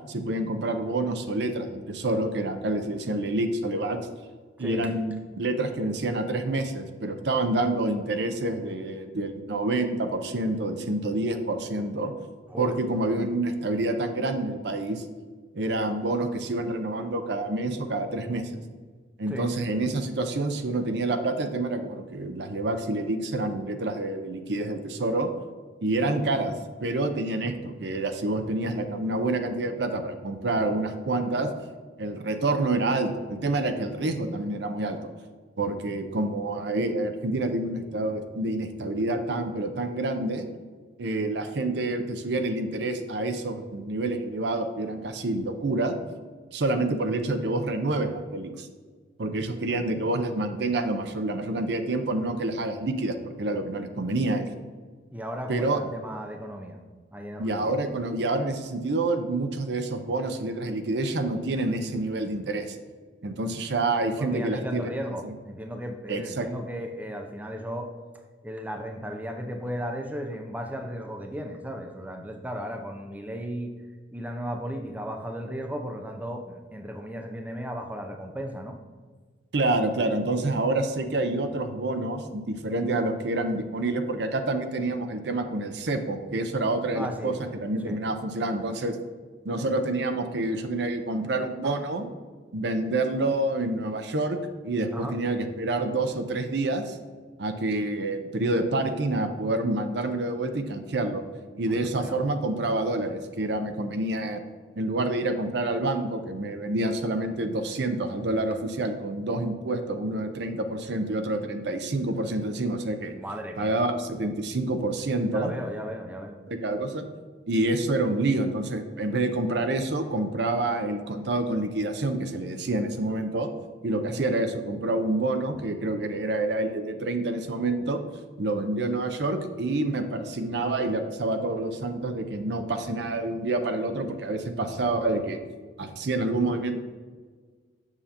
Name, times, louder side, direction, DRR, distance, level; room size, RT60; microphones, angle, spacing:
voice 1, 0.1-4.0 4.6-12.1 12.6-15.0 15.5-18.6 19.2-25.3 25.8-26.5 26.8-31.5 32.0-35.0 35.6-40.5 41.0-46.0 46.5-48.7 49.2-54.5 55.5-55.8 57.4-62.8 63.2-64.9 65.2-65.3 66.1-66.5 79.5-89.0 89.4-92.1 92.5-94.4 94.6-97.0 97.4-101.2 101.6-104.4 104.8-113.1 113.6-115.5 116.5-117.0 117.5-123.5 123.8-128.0 128.4-135.4 135.8-136.8, right 2 dB, 60° right, 7 dB, 0.6 m, -28 dB
voice 2, 4.6-4.9 12.5-12.7 19.3-19.5 55.1-56.8 57.1-57.7 64.2-67.9 68.4-73.7 74.1-78.8 86.9-87.4 87.8-88.0 91.6-91.8 94.9-95.2 101.7-102.2 113.1-113.7 115.3-116.4 124.1-124.2, equal, 10° right, 3 dB, 0.5 m, -35 dB
7.2 x 6.5 x 2.9 m, 1.5 s
head